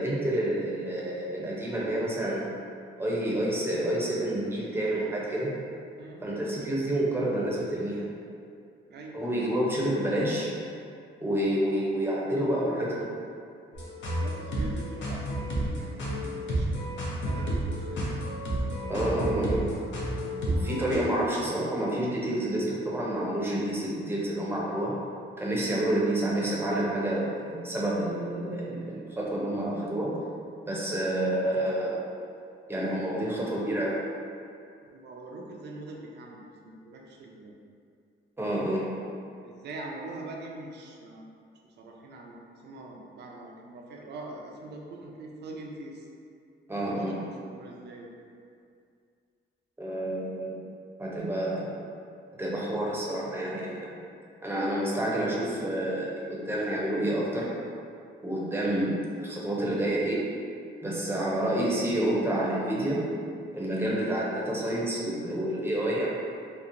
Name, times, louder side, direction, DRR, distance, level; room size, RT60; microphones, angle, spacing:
voice 1, 0.0-2.5 3.0-5.6 6.2-8.1 9.1-10.5 11.2-13.1 18.9-19.7 20.4-24.9 25.4-30.2 30.6-32.0 32.7-34.0 38.4-38.9 46.7-47.1 49.8-50.6 51.0-51.7 52.3-54.0 54.4-57.5 58.2-60.2 60.8-63.1 63.5-66.1, right 1 dB, 10° right, -5 dB, 0.6 m, -29 dB
voice 2, 8.9-9.3 10.1-10.4 14.2-18.4 34.9-37.5 38.9-39.0 39.4-41.3 41.8-46.1 46.8-48.1, right 2 dB, 60° right, 0 dB, 0.5 m, -43 dB
sound 1, 13.7-21.0, right 1 dB, 70° left, 0.7 m, -31 dB
2.9 x 2.0 x 2.5 m, 2.4 s
cardioid pair, 90°, 20 cm